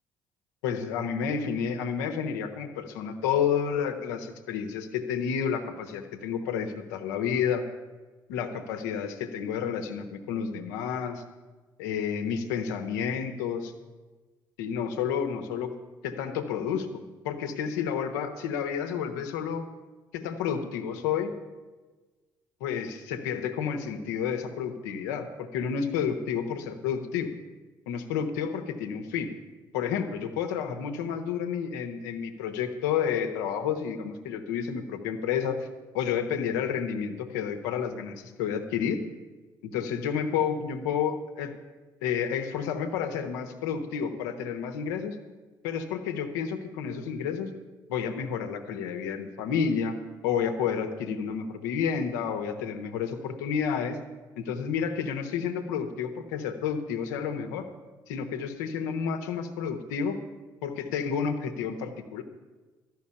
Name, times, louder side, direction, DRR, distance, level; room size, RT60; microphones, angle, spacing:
voice 1, 0.6-7.6 8.3-11.2 11.8-13.7 14.6-15.7 16.0-19.7 20.1-21.3 22.6-27.3 27.9-29.3 29.7-35.7 35.9-39.0 39.6-41.5 42.0-45.2 45.6-47.5 47.9-50.0 50.2-54.0 54.4-57.7 58.1-60.2 60.6-62.2, left 7 dB, 85° left, 6 dB, 1.1 m, -30 dB
12.5 x 6.4 x 9.7 m, 1.3 s
hypercardioid pair, 55°, 10 cm